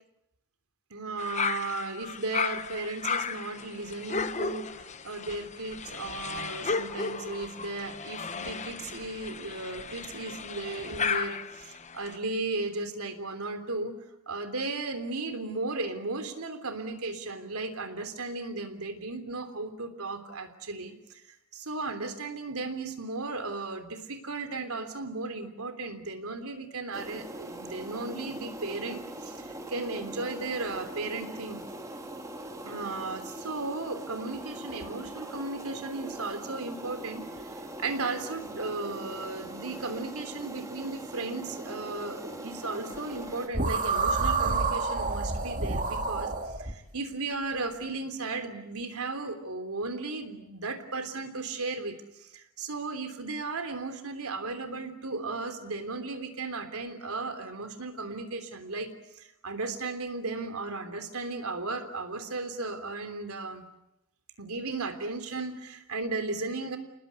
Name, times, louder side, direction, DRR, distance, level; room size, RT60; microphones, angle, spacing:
voice 1, 0.9-14.0 14.3-21.2 21.5-31.6 32.6-46.3 46.6-63.6 64.4-66.8, right 3 dB, 85° right, 8 dB, 3.3 m, -35 dB
sound 1, 1.2-12.2, left 5 dB, 30° left, 1.0 m, -34 dB
sound 2, 26.9-43.5, right 1 dB, 15° right, 2.7 m, -41 dB
sound 3, 43.5-46.7, right 3 dB, 35° right, 2.2 m, -28 dB
29.0 x 19.5 x 9.6 m, 0.88 s
head